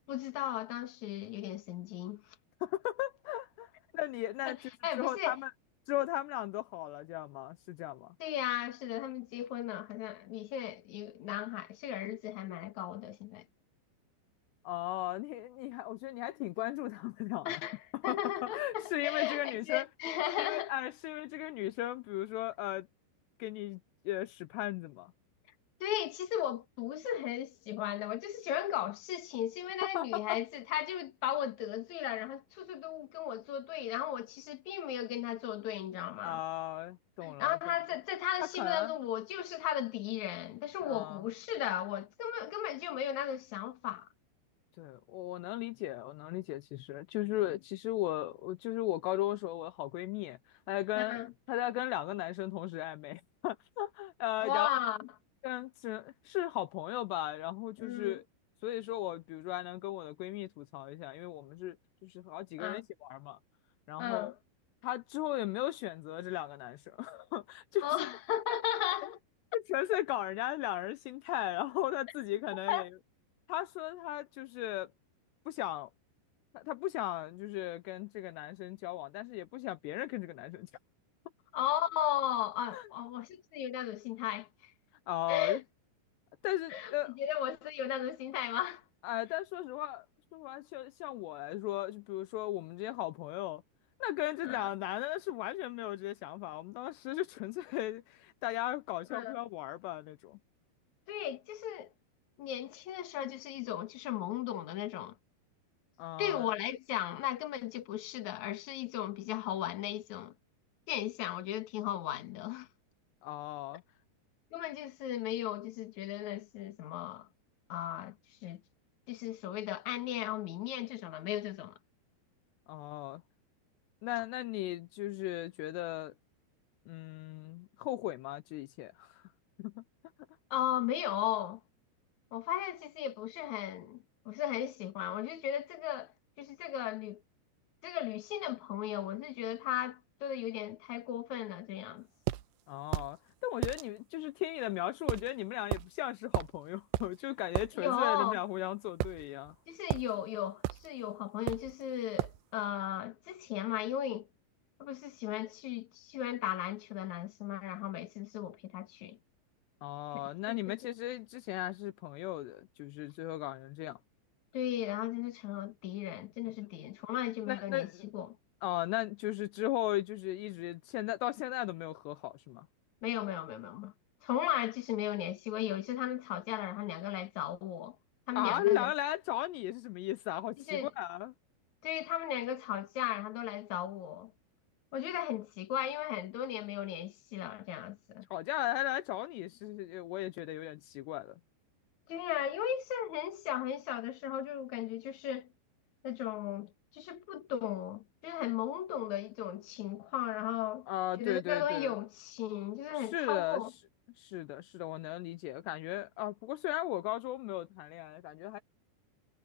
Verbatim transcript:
不知道啊，当时有点神经。那你那就是哎，之不是，后他们之后他们俩都好了，这样吗？是这样吗？对呀，是的，他们结婚了，好像你现在有男孩，是个儿子，还蛮高的，现在。哦，你你还，我觉得你还挺关注他们俩的，是因为这个女生，是因为哎，是因为这个女生，比如说呃，给你呃使绊子吗？对，其实我不是很喜欢的，我就是喜欢搞事情，是因为那个女孩子她就把我得罪了，然后处处都跟我作对，然后我其实并没有跟她作对，你知道吗？啊，懂然后她了懂了，在在她的戏份当他可能中，我就是她的敌人，但是我不嗯。是的，我根本根本就没有那种想法。对，我我能理解，我能理解。其实就是，其实我我就是我高中的时候，我的好闺蜜，她在跟嗯，她在跟两个男生同时暧昧，呃，然后哇，嗯是是好朋友吧，然后就嗯是所以说我比如说还能跟我的闺蜜吐槽一下，因为我们是就是好几个人一嗯起玩儿嘛，然后嗯，她之后也没有选择这两个男生，就哦，是纯粹搞人家两人心态，然后他自己可能也，他说他就是不想，他他不想就是跟这个男生交往，但是也不想别人跟这个男生交哦哦哦，我是不是有那种心态？往。哦、但是呃你觉得我是有那种心态吗？哎，但说实话，说实话，像像我来说，就比如说我们这些好朋友，那跟这两个嗯男的那是完全没有这些想法，我们当时就纯粹大家搞笑互嗯。相玩儿吧那种。对，就是年轻的时候就是一种就是懵懂的那种，对嗯，我来讲那根本就不是的，而是一种比较好玩的一种现象，我觉得挺好玩的，哦。根本就是没有就是觉得那是什么啊、就是就是所谓的暗恋啊、明恋这种的，没有这种的。哦，那那你就是觉得，嗯，后悔吗？这一切？哦，没有，我发现其实也不是很不是很喜欢，我就觉得这个就是这个女这个女性的朋友，我是觉得她做的有点太过分了这样子。哦，但我觉得你们就是听你的描述，我觉得你们俩也不像是好朋友，就感觉纯粹你们俩有，互相作对一样。就是有有是有好朋友，就是呃之前嘛，因为他不是喜欢去喜欢打篮球的男生嘛，然后每次都是我陪他去，哦，那你们其实之前还是朋友的，就是最后搞成这样。对，然后就是成了敌人，真的是敌人，从来就没那那有联系过。哦，那就是之后就是一直现在到现在都没有和好是吗？没有没有没有没有没有，从来就是没有联系过。有一次他们吵架了，然后两个来找我，他们啊，两个人两个来找你是什么意思啊？好奇怪就是啊！对他们两个吵架，然后都来找我，我觉得很奇怪，因为很多年没有联系了这样子。吵架还来找你是，我也觉得有点奇怪了。对呀，因为是很小很小的时候，就感觉就是那种就是不懂，就是很懵懂的一种情况，然后啊，觉对得那种对对，友情就是很是的，超过。是是的，是的，我能理解。感觉啊，不过虽然我高中没有谈恋爱，感觉还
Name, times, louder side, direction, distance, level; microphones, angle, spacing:
voice 1, 0.1-2.2 4.4-4.6 4.8-5.4 8.2-13.4 17.5-20.7 25.8-36.4 37.2-44.1 51.0-51.3 54.4-55.1 57.8-58.2 62.6-62.9 64.0-64.3 67.8-69.2 72.7-72.9 81.5-84.7 85.3-85.6 86.7-88.8 94.4-94.6 99.1-99.4 101.1-101.9 102.4-105.1 106.2-110.3 110.9-112.7 114.5-117.3 117.7-118.2 118.4-118.6 119.1-121.7 130.5-131.6 132.3-134.0 134.3-136.1 136.4-137.2 137.8-142.1 147.8-148.4 149.7-154.3 154.8-159.2 160.1-160.2 160.5-160.8 164.5-168.3 173.0-173.9 174.2-178.0 178.3-178.9 180.7-180.9 181.8-184.3 184.9-188.3 192.1-195.5 196.0-200.9 201.2-203.7, left 12 dB, 55° left, 2.3 m, -36 dB
voice 2, 2.6-4.6 5.0-5.5 5.9-8.2 14.7-17.5 18.1-19.9 20.4-22.9 23.4-23.8 24.1-25.1 29.9-30.4 36.2-37.6 38.6-38.9 40.8-41.2 44.8-50.4 50.7-51.2 51.5-54.8 55.4-58.2 58.6-61.8 62.0-63.4 63.9-64.3 64.8-68.1 69.5-72.9 73.5-74.9 75.5-75.9 76.5-80.7 82.7-82.8 85.1-85.6 86.4-87.2 89.0-90.1 90.3-93.6 94.0-100.4 106.0-106.5 113.2-113.8 122.7-123.2 124.0-126.1 126.9-129.2 129.6-129.8 142.7-149.6 159.8-164.0 166.6-166.7 167.5-168.0 168.6-172.7 178.4-181.3 188.3-191.4 200.9-202.0 202.9-203.6 204.2-208.6, left 16 dB, 85° left, 2.7 m, -36 dB
sound 1, 142.3-142.4 142.9-143.1 143.6-143.8 145.1-145.3 145.7-145.9 146.3-146.6 146.9-147.1 147.6-147.7 149.0-149.6 149.9-150.1 150.6-150.9 151.5-151.7 152.2-152.4, right 15 dB, 80° right, 2.9 m, -33 dB
omnidirectional pair, 5.2 m